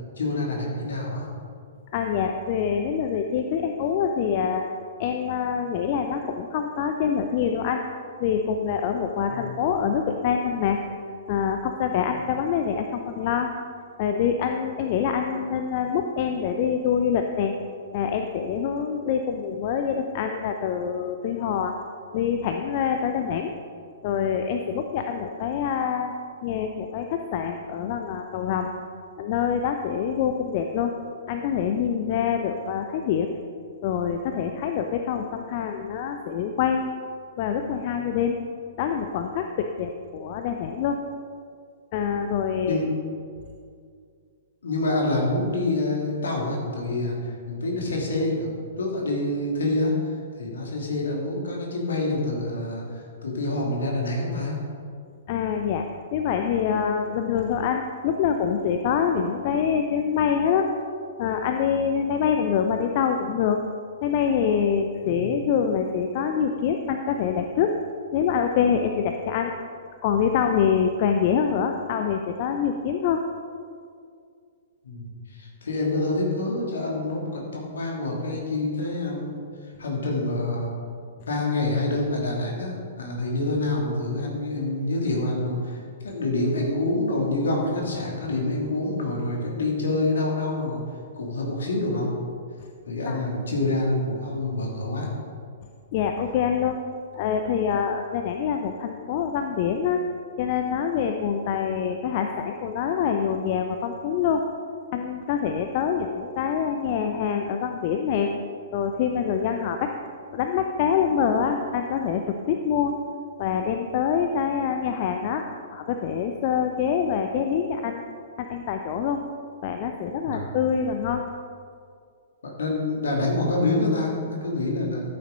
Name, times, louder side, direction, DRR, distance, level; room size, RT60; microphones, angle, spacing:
voice 1, 0.2-1.3 9.3-9.5 12.1-12.2 42.7-42.9 44.6-48.5 48.8-50.0 50.4-54.6 65.0-65.3 74.8-79.3 79.6-80.7 81.3-90.8 91.2-92.1 92.9-95.1 120.2-120.4 122.4-125.0, left 2 dB, 65° left, -1 dB, 2.9 m, -27 dB
voice 2, 1.9-4.7 5.0-7.8 8.2-10.8 11.3-13.5 14.0-17.5 17.9-21.7 22.1-23.5 24.0-26.1 26.4-28.7 29.2-30.9 31.3-33.4 33.8-36.8 37.4-38.4 38.8-41.0 41.9-42.8 55.3-55.9 56.1-60.7 61.2-63.6 64.0-67.7 68.1-69.5 70.0-73.2 93.1-93.2 95.9-96.8 97.1-100.0 100.4-104.4 104.9-108.3 108.7-109.9 110.3-112.9 113.4-118.0 118.4-119.2 119.6-121.2, left 7 dB, 40° left, 5 dB, 0.6 m, -25 dB
14.0 x 9.1 x 4.0 m, 2.2 s
figure-of-eight pair, 110°, 0 cm